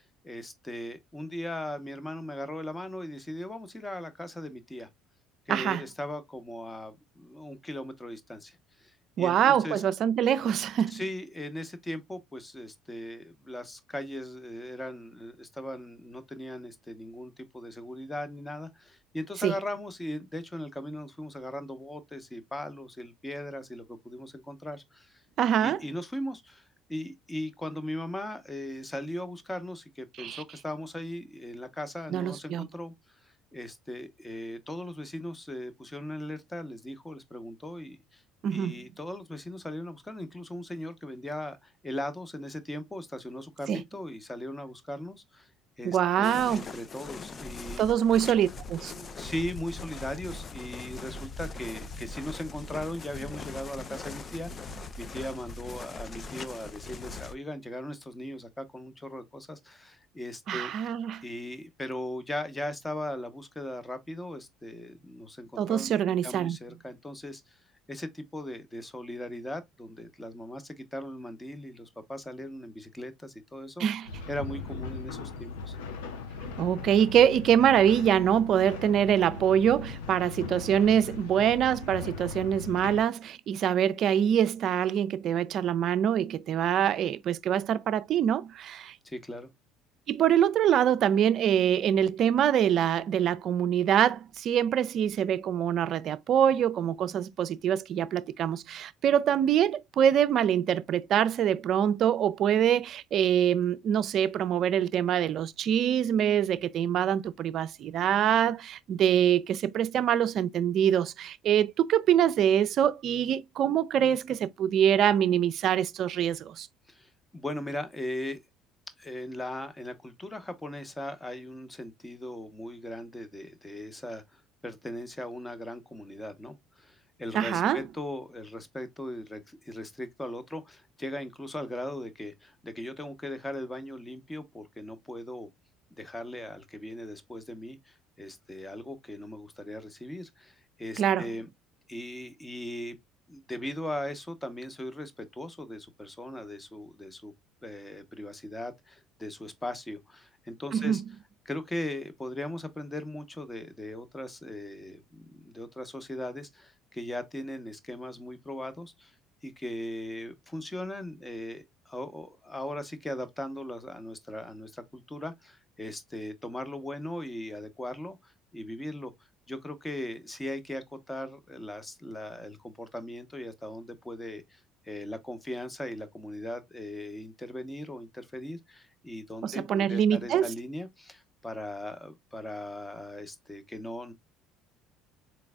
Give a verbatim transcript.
Este, un día mi hermano me agarró de la mano y decidió: "Vamos a ir a la casa de mi tía", que Ajá. estaba como a un kilómetro de distancia. Y Guau, pues entonces bastante lejos. sí, en ese tiempo, pues, este, las calles eran estaban no tenían, este, ningún tipo de seguridad ni nada. Y entonces Sí. agarramos y, de hecho, en el camino nos fuimos agarrando botes y palos y piedras y lo que pudimos encontrar, Ajá. y y nos fuimos. Y y cuando mi mamá, eh, salió a buscarnos y que pensó que estábamos ahí en la casa, No no nos los vio. encontró, este, eh, todos los vecinos se pusieron en alerta, les dijo, les preguntó y Ujú. y todos los vecinos salieron a buscarnos, incluso un señor que vendía helados en ese tiempo estacionó su Sí. carrito y salieron a buscarnos, este, Guau. entre todos. Y Todos muy solidarios. sí, muy solidarios, y resulta que que sí nos encontraron, ya habíamos llegado a la casa de mi tía. Mi tía mandó a mi tío a decirles: "Oigan, llegaron estos niños acá con un chorro de cosas", este, Ah. y pero ya ya estaba la búsqueda rápido, este, nos Todos se encontraron ya muy organizaron. cerca. Entonces, ese tipo de de solidaridad, donde las mamás se quitaron el mandil y los papás salieron en bicicletas y todo eso, era muy común en esos tiempos. Okey, y qué y qué maravilla, ¿no?, poder tener el apoyo para situaciones buenas, para situaciones malas, y saber que ahí está alguien que te va a echar la mano y que te va, eh, pues, que va a estar para ti, ¿no? Sí, claro. Y por el otro lado también, eh, en el tema de la de la comunidad, siempre sí se ve como una red de apoyo, como cosas positivas que ya platicamos, pero también puede malinterpretarse de pronto o puede, em, no sé, promover el tema de los chismes, de que te invadan tu privacidad, de que se preste a malos entendidos. Eh, ¿tú qué opinas de eso y cómo crees que se pudiera minimizar estos riesgos? Bueno, mira, eh, en la en la cultura japonesa hay un sentido muy grande de de esa pertenencia a una gran comunidad, ¿no? El Ajá. respeto el respeto irre irrestricto al otro llega incluso al grado de que de que yo tengo que dejar el baño limpio, porque no puedo dejarle al que viene después de mí, este, algo que no me gustaría recibir. Claro. Este, y y debido a eso, también soy respetuoso de su persona, de su de su, eh, privacidad, de su espacio. Entonces, Ujú. creo que podríamos aprender mucho de de otras, eh, de otras sociedades que ya tienen esquemas muy probados y que funcionan, eh, o o ahora sí que adaptándolas a nuestra a nuestra cultura, este, tomar lo bueno y adecuarlo y vivirlo. Yo creo que sí hay que acotar las la el comportamiento y hasta dónde puede, eh, la confianza y la comunidad, eh, intervenir o interferir, y O dónde sea, ¿poner podría estar esa límites? línea para para, este, que no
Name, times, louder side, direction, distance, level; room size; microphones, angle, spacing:
voice 1, 0.2-4.9 5.5-9.8 10.9-25.2 25.6-32.9 33.2-38.2 38.5-45.5 45.8-47.9 48.9-54.5 55.0-60.7 61.2-65.9 66.2-67.6 67.9-73.9 74.3-75.8 89.0-89.5 116.9-118.4 119.0-135.5 136.0-141.5 141.9-142.9 143.3-147.3 147.6-151.0 151.4-159.1 159.4-169.1 169.5-184.1, left 1 dB, 15° left, 0.8 m, -39 dB
voice 2, 5.5-5.8 9.2-11.0 19.4-19.5 25.4-25.8 30.2-30.4 32.1-32.7 38.4-38.8 43.7-43.8 45.8-46.6 47.8-48.9 60.5-61.2 65.6-66.6 73.8-74.1 76.6-89.0 90.1-116.7 127.3-127.8 141.0-141.3 150.7-151.0 179.4-180.5, right 9 dB, 55° right, 0.4 m, -25 dB
sound 1, 46.2-57.3, left 3 dB, 35° left, 0.4 m, -41 dB
sound 2, 74.1-83.0, left 4 dB, 85° left, 0.6 m, -39 dB
3.9 x 3.1 x 2.2 m
hypercardioid pair, 70°, 0 cm